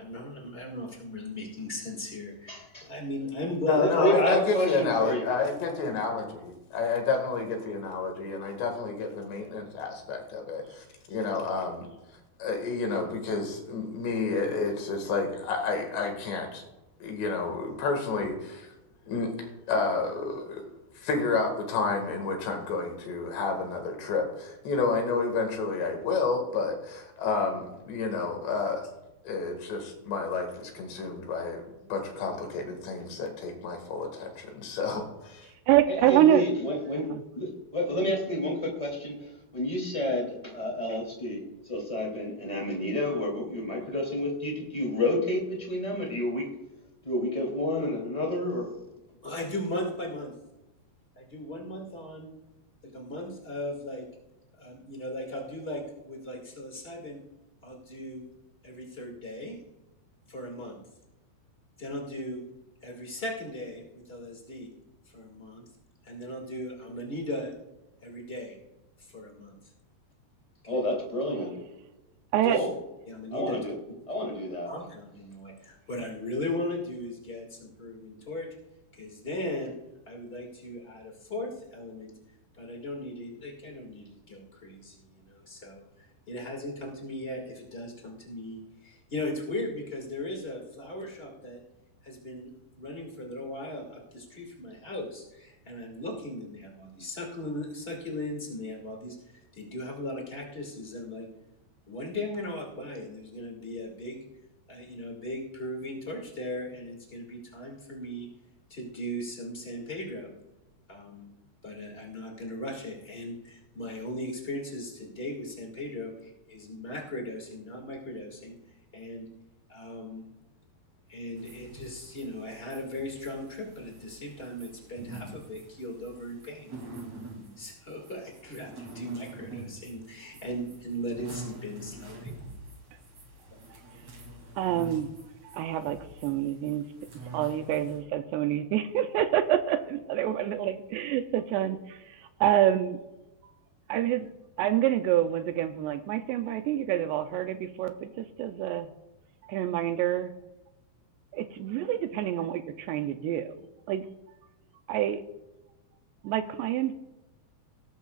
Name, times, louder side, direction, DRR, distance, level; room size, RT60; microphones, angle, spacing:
voice 1, 0.0-4.4 49.2-50.3 51.1-52.3 52.8-54.1 54.6-57.2 57.6-58.2 58.6-59.6 60.3-60.8 61.8-62.4 62.8-64.7 65.0-65.6 66.0-67.5 68.0-68.6 69.0-69.6 70.7-70.8 71.3-71.5 72.4-72.6 73.1-73.6 74.6-78.5 78.9-79.8 80.0-82.1 82.6-91.6 92.0-92.5 92.8-101.3 101.9-104.2 104.7-108.3 108.7-110.3 110.9-111.3 111.6-119.3 119.7-120.3 121.1-126.7 127.6-132.3, left 1 dB, 50° left, -1 dB, 0.6 m, -37 dB
voice 2, 2.5-2.9 3.7-5.3 35.9-39.3 39.5-41.4 41.6-46.4 47.0-48.7 70.7-71.5 72.4-72.7 73.3-73.7 74.1-74.7, left 1 dB, 10° left, -1 dB, 2.0 m, -29 dB
voice 3, 3.7-11.9 12.4-16.6 17.0-18.7 19.1-19.3 19.7-20.7 21.0-28.9 29.3-35.5, left 4 dB, 75° left, 3 dB, 4.0 m, -30 dB
voice 4, 35.7-36.4 37.1-37.2 72.3-72.6 133.7-133.8 134.6-135.1 135.4-136.9 137.3-143.0 143.9-144.3 144.6-148.9 149.4-150.3 151.3-153.6 153.9-154.0 154.9-155.2 156.2-156.9, right 12 dB, 85° right, 8 dB, 2.6 m, -27 dB
sound 1, 121.4-138.0, right 2 dB, 35° right, 4.3 m, -45 dB
18.5 x 12.0 x 2.4 m, 1.0 s
omnidirectional pair, 5.1 m